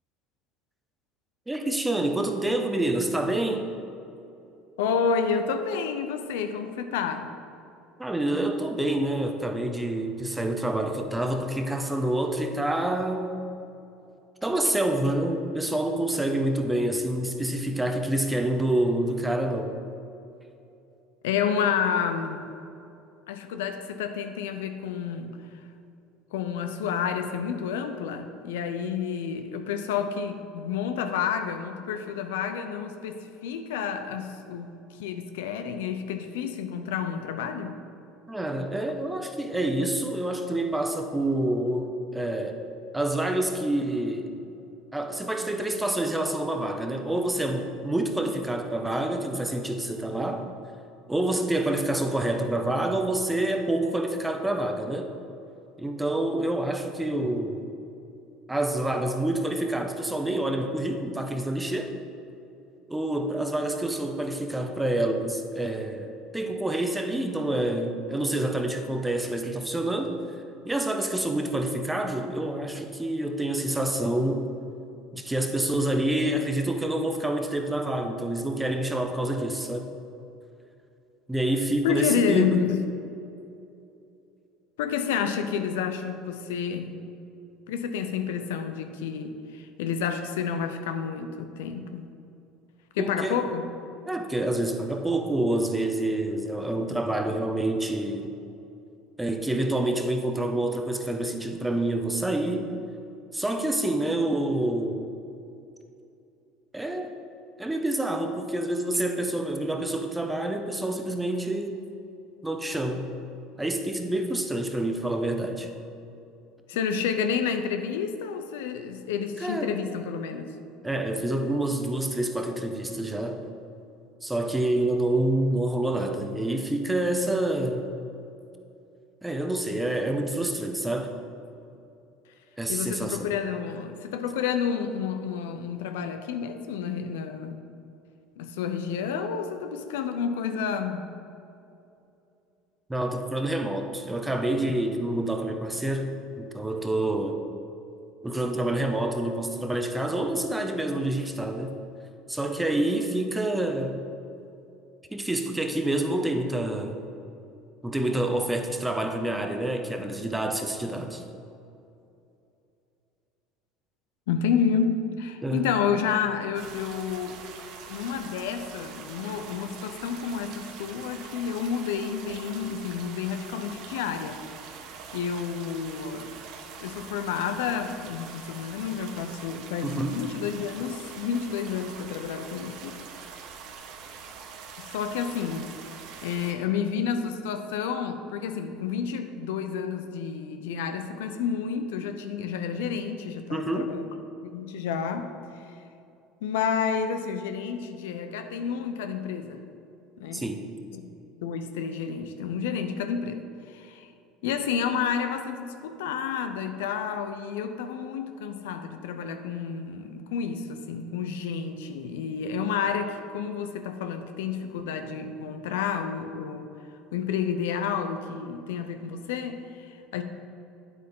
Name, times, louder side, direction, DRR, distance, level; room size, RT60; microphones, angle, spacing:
voice 1, 1.5-3.6 8.0-13.6 14.4-19.8 38.3-42.6 42.9-44.3 44.9-50.5 51.1-55.1 55.8-57.7 58.5-61.9 62.9-70.2 70.6-74.5 75.1-80.0 81.3-82.7 93.0-93.5 94.1-98.3 99.2-102.7 103.3-105.0 106.7-107.1 107.6-111.8 112.4-113.1 113.6-115.7 119.4-119.8 120.8-123.5 124.2-127.9 129.2-131.2 132.6-133.3 142.9-147.4 148.2-151.8 152.3-154.0 155.1-157.1 157.8-161.2 165.4-165.6 179.8-180.2 193.5-193.9 200.3-200.6, right 1 dB, 10° right, 5 dB, 0.9 m, -27 dB
voice 2, 4.8-7.3 21.2-22.5 23.3-25.4 26.3-37.8 81.8-82.8 84.8-87.0 87.7-92.1 92.9-93.7 116.7-120.5 132.7-137.6 138.4-141.1 164.3-167.4 167.9-174.4 175.1-176.4 176.8-183.0 184.8-185.7 186.2-194.1 194.4-195.3 195.6-195.7 196.4-199.6 200.2-200.5 200.9-201.1 201.4-204.1 204.4-216.7 217.1-220.2, left 7 dB, 85° left, 8 dB, 0.5 m, -30 dB
sound 1, 166.5-186.5, right 6 dB, 65° right, 0.9 m, -44 dB
8.7 x 7.9 x 3.6 m, 2.7 s
supercardioid pair, 90°, 0 cm